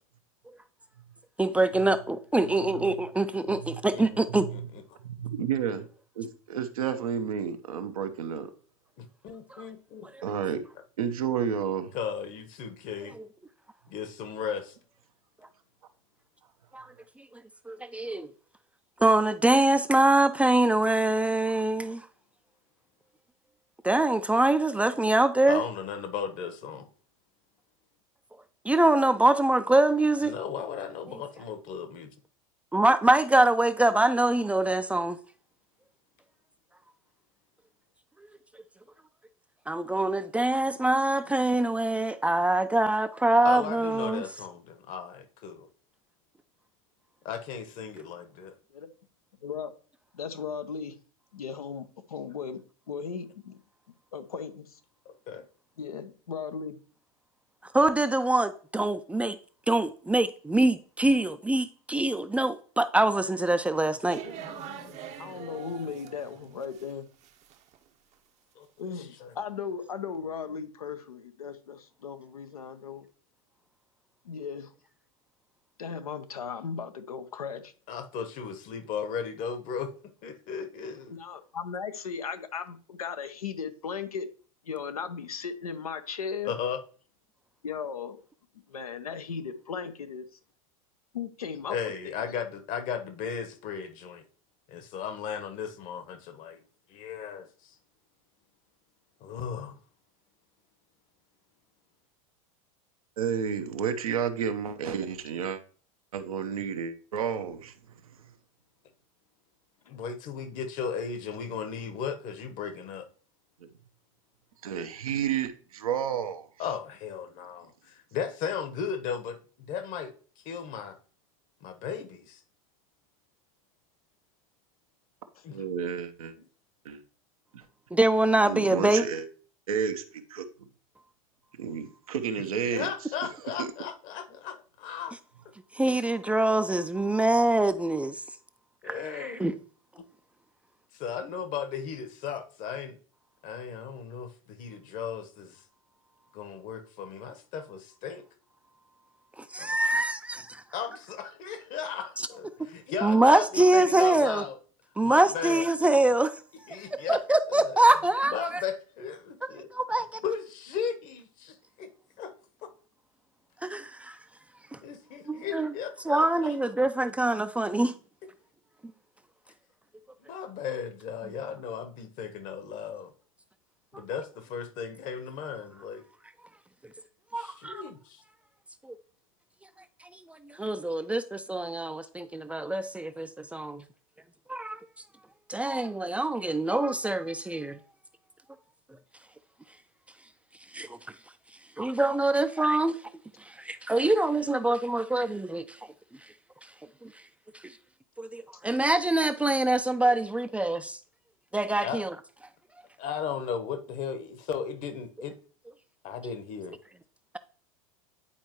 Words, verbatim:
He breaking up. Yeah, it's, it's definitely me. I'm breaking up. All right, enjoy, y'all. Uh, you too, K. Get some rest. Gonna dance my pain away. Dang, Twan, you just left me out there? I don't know nothing about that song. You don't know Baltimore club music? No, why would I know Baltimore club music? Mike gotta wake up. I know he know that song. I'm gonna dance my pain away. I got problems. Oh, I do know that song then. All right, cool. I can't sing it like that. Rob, that's Rod Lee. Yeah, home homeboy, boy, he acquaintance. Okay. Yeah, Rod Lee. Who did the one? Don't make, don't make me kill, me kill. No, but I was listening to that shit last night. I don't know who made that one right there. I know, I know Rod Lee personally. That's that's the only reason I know. Yeah. Damn, I'm tired. I'm about to go crash. I thought you would sleep already, though, bro. No, I'm actually, I I got a heated blanket, yo, and I be sitting in my chair. Uh-huh. Yo, man, that heated blanket is. Who came up? Hey, with I got the I got the bedspread joint, and so I'm laying on this motherfucker like, yes. Ugh. Hey, wait till y'all get my age and y'all, y'all gonna need it. Draws. Wait till we get your age and we gonna need what? Cause you breaking up. The heated draws. Oh hell no. That sound good though, but that might kill my my babies. Uh, there will not be a baby. Eggs be cooking. Be cooking his eggs. Heated draws is madness. Hey. So I know about the heated socks. I ain't, I ain't, I don't know if the heated draws is gonna work for me. My stuff will stink. I'm sorry. Musty as hell. Musty as hell. Yeah. My bad. Swan is a different kind of funny. My bad, y'all. Y'all know I be thinking out loud. But that's the first thing that came to mind. Like, hold on, this is the song I was thinking about. Let's see if it's the song. Dang, like I don't get no service here. You don't know this song? Oh, you don't listen to Baltimore club music. Imagine that playing at somebody's repass that got I, killed. I don't know what the hell. So it didn't. It. I didn't hear it.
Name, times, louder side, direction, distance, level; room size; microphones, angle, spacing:
voice 1, 1.4-4.5 10.0-10.2 13.2-13.3 16.7-16.9 17.3-18.3 19.0-22.0 23.8-25.6 28.6-30.3 32.7-35.2 39.7-44.2 57.7-59.4 59.7-64.2 127.9-129.0 135.7-138.2 138.8-139.5 149.4-150.6 153.0-154.4 155.0-156.4 157.1-158.6 159.7-160.2 163.6-164.2 164.7-164.8 165.3-165.7 166.1-168.0 173.9-174.0 177.3-177.8 178.8-179.0 180.1-183.8 184.5-184.8 185.5-187.8 190.7-191.0 191.8-193.0 193.4-195.8 197.0-197.1 197.6-197.7 198.2-201.0 201.5-202.1, right 2 dB, 5° right, 0.4 m, -24 dB
voice 2, 3.9-4.2 4.5-4.6 9.0-10.1 11.9-13.1 13.9-14.8 25.5-26.9 30.2-32.1 43.4-45.7 47.2-48.5 55.0-55.4 64.2-65.5 68.5-68.7 69.0-69.3 77.9-79.9 80.2-81.1 86.4-86.8 91.7-94.2 94.7-96.6 96.9-97.8 99.2-99.8 109.9-113.1 116.6-121.0 121.6-122.4 125.4-125.6 132.6-135.2 138.8-139.6 140.9-143.0 143.4-145.6 146.3-148.2 149.6-149.8 150.7-154.6 155.0-155.6 156.7-157.2 157.5-157.8 158.2-159.7 160.2-161.9 162.2-162.3 162.6-162.7 164.8-166.6 170.3-173.1 173.9-176.0 177.3-178.2 201.8-202.0 203.0-205.4 206.0-206.8, left 7 dB, 45° left, 1.1 m, -36 dB
voice 3, 5.0-5.9 6.2-8.5 10.2-10.6 11.0-11.9 103.2-105.6 106.1-107.7 114.6-116.5 125.5-126.3 126.8-127.0 127.5-127.6 128.4-129.2 129.7-130.0 130.3-130.4 131.6-132.9 133.6-133.7, right 7 dB, 75° right, 0.8 m, -31 dB
voice 4, 50.1-51.0 51.3-52.6 52.9-53.6 54.1-54.8 55.8-56.8 65.2-67.1 68.8-73.1 74.2-74.7 75.8-77.7 81.1-84.3 84.6-86.5 87.6-88.2 88.7-90.3 91.1-91.8 92.0-92.1 109.9-110.0 125.3-125.7, left 6 dB, 85° left, 0.8 m, -37 dB
sound 1, 64.1-66.9 67.2-67.9, right 9 dB, 40° right, 0.8 m, -44 dB
9.9 x 4.4 x 3.0 m
hypercardioid pair, 85°, 18 cm